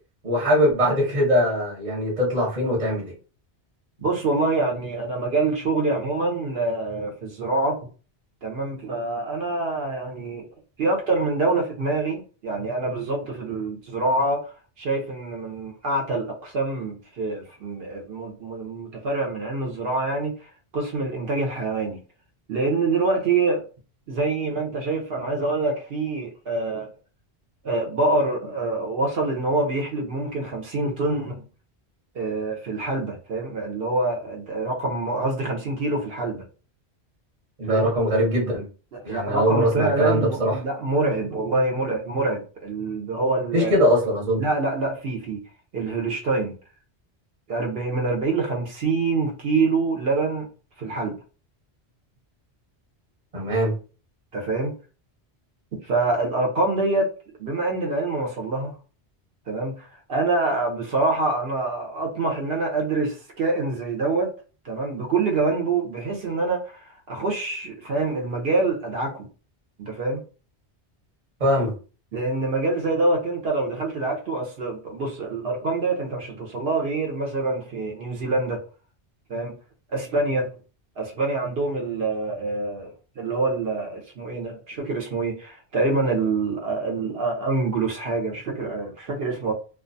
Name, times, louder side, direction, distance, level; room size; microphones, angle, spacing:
voice 1, 0.2-3.1 37.6-38.6 39.0-40.5 43.5-44.4 53.3-53.7 71.4-71.7, equal, 40° right, 1.0 m, -21 dB
voice 2, 4.0-7.8 8.4-10.5 10.8-14.4 14.8-20.3 20.7-22.0 22.5-23.6 24.1-26.9 27.6-31.4 32.1-36.4 37.7-37.9 39.1-43.9 44.4-45.4 45.7-46.5 47.5-50.5 50.8-51.2 54.3-54.7 55.8-57.1 57.4-58.7 59.5-64.3 64.6-69.3 69.8-70.2 72.1-78.6 79.3-79.5 79.9-80.5 81.0-82.9 83.2-89.5, right 3 dB, 65° right, 0.9 m, -25 dB
2.4 x 2.2 x 2.5 m
omnidirectional pair, 1.1 m